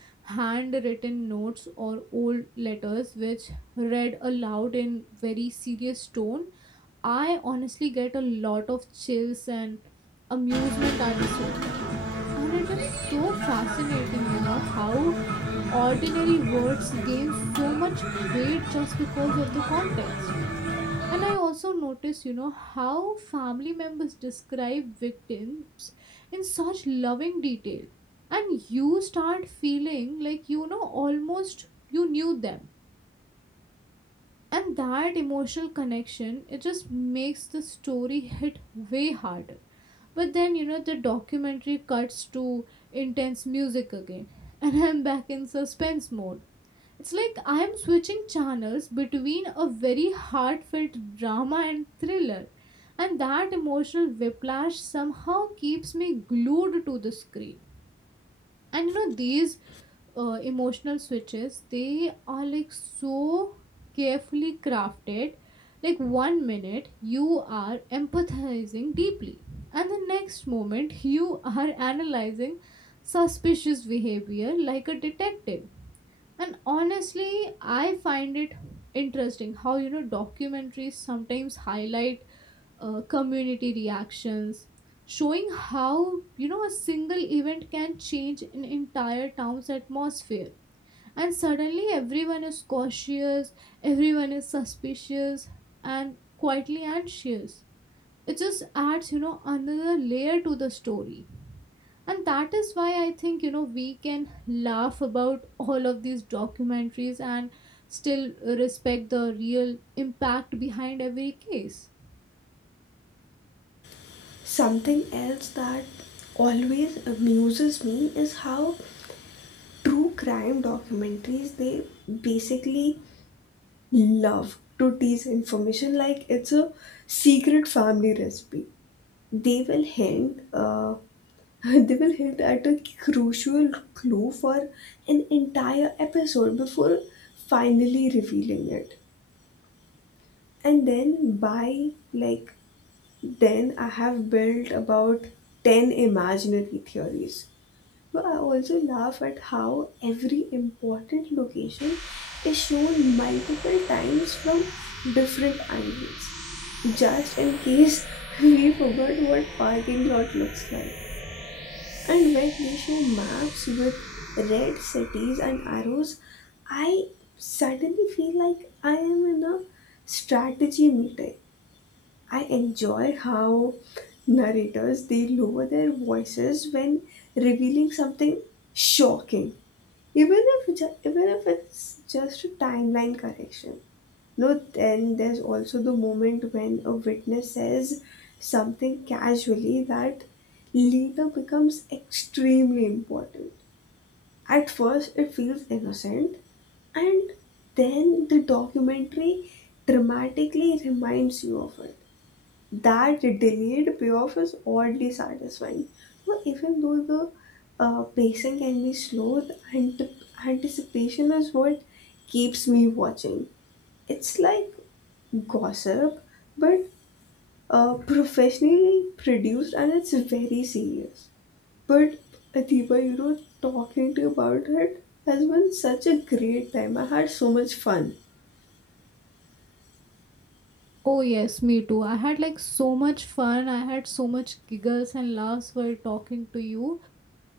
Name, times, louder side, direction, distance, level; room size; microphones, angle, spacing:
voice 1, 0.2-6.5 7.0-9.8 10.3-11.9 12.4-15.1 15.7-20.3 21.1-27.8 28.3-31.5 31.9-32.6 34.5-39.4 40.2-42.6 42.9-44.3 44.6-46.4 47.1-52.5 53.0-57.5 58.7-59.5 60.2-63.5 64.0-65.3 65.8-75.6 76.4-82.2 82.8-84.5 85.1-90.5 91.2-95.4 95.8-96.2 96.4-97.5 98.3-101.4 102.1-107.5 108.0-111.8 231.0-237.1, right 2 dB, 25° right, 0.3 m, -28 dB
sound 1, 10.5-21.3, right 1 dB, 85° right, 0.9 m, -30 dB
voice 2, 114.1-123.1 123.9-128.6 129.3-131.0 131.6-137.0 137.5-138.9 140.6-142.5 143.2-145.3 145.6-147.4 148.1-156.3 156.8-160.9 162.0-164.1 164.4-166.1 166.7-167.1 167.4-169.6 170.1-171.3 172.3-177.0 177.4-178.4 178.8-179.5 180.1-181.6 182.1-183.8 184.4-188.0 188.4-190.3 190.7-193.5 194.5-196.4 196.9-197.3 197.8-199.5 199.9-201.9 202.7-205.8 206.3-207.3 207.8-211.8 212.3-213.5 214.1-214.7 215.3-216.2 216.6-216.8 217.7-221.1 221.9-222.2 222.5-225.0 225.3-228.2, left 4 dB, 60° left, 0.4 m, -24 dB
sound 2, 151.5-166.0, equal, ahead, 0.8 m, -38 dB
2.2 x 2.1 x 3.5 m
head